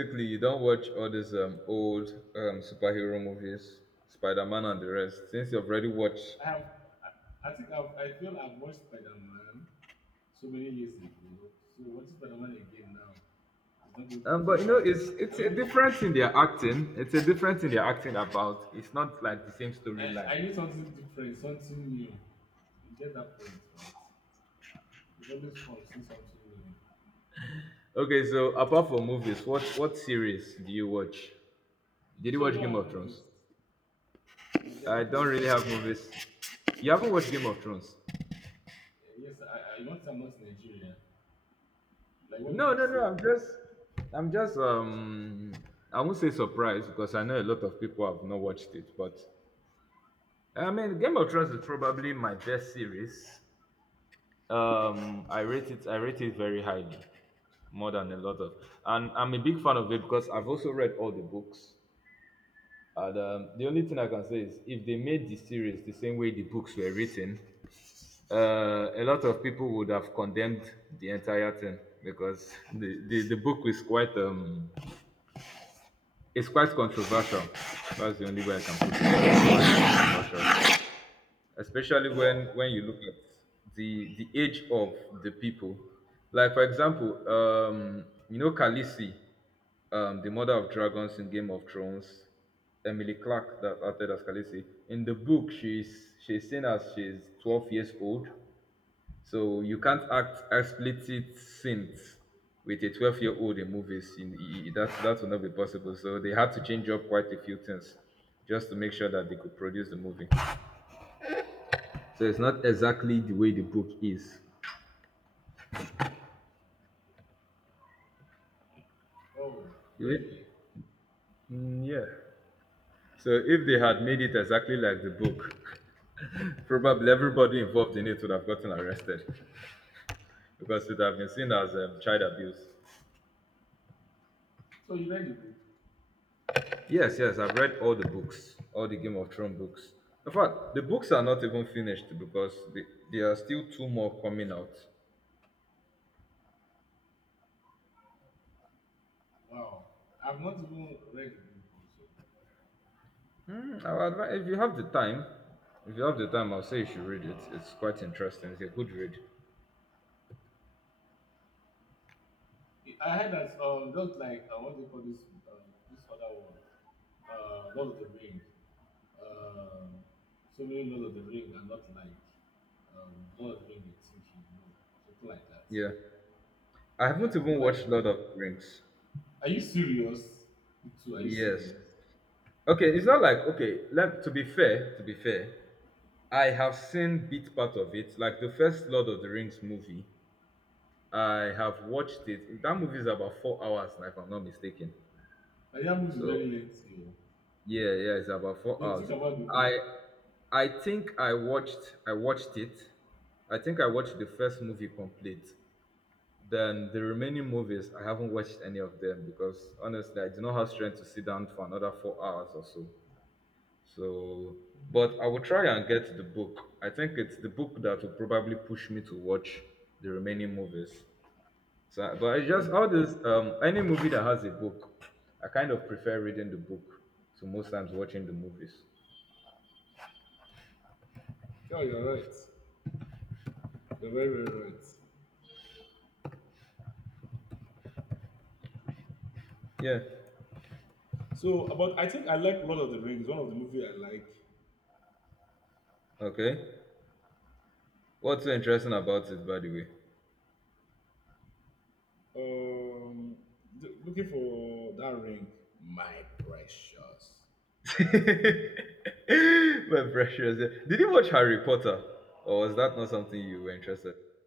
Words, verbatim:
Basically, you don't watch all these um, old um, superhero movies, Spider Man and the rest, since you've already watched. I have, I, I think I've, I feel I've watched Spider Man so many years ago. So watching Spider Man again now is not going to Um, be but you know, so. it's it's I a mean, difference in their acting. It's a difference in their acting about. It's not like the same I, storyline. I need something different, something new. You get that point, right? It's always fun seeing something new. Okay, so apart from movies, what what series do you watch? Did you So watch you Game have of Thrones? movies. Yeah, I don't really movies. have movies. You haven't watched Game of Thrones? Uh, yes, I, I want I'm not in Nigeria. Like, what did No, you no, no. say? I'm just, I'm just, um, I won't say surprised because I know a lot of people have not watched it. But I mean, Game of Thrones is probably my best series. Um, I rate it, I rate it very highly, more than a lot of, and I'm a big fan of it because I've also read all the books. And um, the only thing I can say is, if they made the series the same way the books were written, uh, a lot of people would have condemned the entire thing because the, the, the book is quite um it's quite controversial. That's the only way I can put it. It's quite controversial, especially when when you look at the the age of the people. Like for example, um, you know Khaleesi, um, the mother of dragons in Game of Thrones, Emily Clark that acted as Khaleesi. In the book, she's she's seen as she's twelve years old, so you can't act explicit scenes with a twelve-year-old in movies. In, i- i- that that will not be possible. So they had to change up quite a few things just to make sure that they could produce the movie. So it's not exactly the way the book is. Oh, It- really? mm, yeah. So if they had made it exactly like the book, probably everybody involved in it would have gotten arrested because it would have been seen as um, child abuse. So you read the book? Yes, yes, I've read all the books, all the Game of Thrones books. In fact, the books are not even finished because they, there are still two more coming out. Wow. I've not even read the book also. Mm, I would advi- if you have the time, if you have the time, I'll say you should read it. It's quite interesting. It's a good read. I heard that um just like uh, what do you call this um, this other one? Uh Lord of the Ring. Uh, so many Lord of the Ring are not like um Lord of the Ring you're thinking, you know, something like that. Yeah, I haven't even Like, watched Lord of the Rings. are you serious? You too, are you Yes. serious? Okay, it's not like okay. Let to be fair, to be fair, I have seen bit part of it. Like the first Lord of the Rings movie, I have watched it. That movie is about four hours, now, if I'm not mistaken. Like that movie is very So lengthy. Oh. yeah, yeah, it's about four Then think hours. about the book. I I think I watched I watched it. I think I watched the first movie complete. Then the remaining movies I haven't watched any of them because honestly I do not have strength to sit down for another four hours or so. So but I will try and get the book. I think it's the book that will probably push me to watch the remaining movies. So but I just all this um any movie that has a book, I kind of prefer reading the book to most times watching the movies. Yeah, you're right. You're very, very right. Yeah. So about I think I like Lord of the Rings, one of the movie I like. Okay. What's so interesting about it, by the way? Um th- looking for that ring. My precious. My precious. Did you watch Harry Potter, or was that not something you were interested?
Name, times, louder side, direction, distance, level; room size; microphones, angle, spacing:
voice 1, 0.0-3.7 4.2-6.3 14.2-20.3 23.8-23.9 24.6-24.7 25.2-25.7 27.3-31.3 32.2-33.1 34.4-34.6 34.9-36.6 36.8-37.8 38.3-38.9 42.5-43.5 44.0-45.6 45.9-49.1 50.6-53.4 54.5-57.0 57.7-58.5 58.8-61.4 63.0-67.4 68.0-70.6 70.9-75.0 75.3-75.7 76.3-80.8 81.6-83.1 83.8-85.8 86.3-89.1 89.9-92.1 92.8-94.6 94.9-97.2 97.4-98.3 99.3-102.1 102.7-107.9 108.5-110.6 110.9-114.4 114.6-114.8 115.7-116.2 120.0-120.2 121.5-122.2 123.2-125.8 126.2-130.0 130.6-132.5 132.9-133.0 136.5-138.5 138.7-139.9 140.3-144.7 153.5-155.3 155.9-159.2 167.2-167.4 175.7-175.9 177.0-178.8 181.1-181.6 182.7-185.5 186.3-190.0 191.1-194.9 196.2-196.5 197.7-199.0 199.5-199.8 200.5-201.8 202.1-202.7 203.5-205.4 206.5-212.9 214.0-214.5 214.9-219.6 220.0-220.9 222.0-224.8 225.0-225.1 225.4-226.8 227.4-228.7 229.1-229.2 230.0-230.1 232.9-233.0 235.5-235.9 238.9-239.0 239.8-240.0 241.1-241.3 246.2-246.6 248.2-249.9 257.8-262.0 262.4-264.1, equal, ahead, 1.3 m, -30 dB
voice 2, 7.4-9.7 10.4-11.5 11.8-13.1 14.0-14.2 14.6-14.8 15.3-15.6 20.0-22.2 22.8-23.6 25.3-26.7 32.4-33.2 34.7-35.3 39.1-41.0 42.3-43.1 82.1-82.5 119.3-119.7 120.0-120.4 134.9-135.5 149.5-149.8 150.2-151.4 162.9-165.2 165.5-165.6 166.1-166.5 167.3-168.4 169.2-170.0 170.6-172.1 172.9-173.9 174.3-174.6 175.2-175.6 177.2-177.8 179.4-180.3 181.0-181.8 195.7-197.1 198.8-199.6 214.8-215.0 222.5-222.7 231.7-232.3 234.0-234.8 241.4-244.2 252.3-253.4 253.7-255.5 255.8-257.2, left 2 dB, 30° left, 1.6 m, -37 dB
29.5 x 19.0 x 8.6 m
head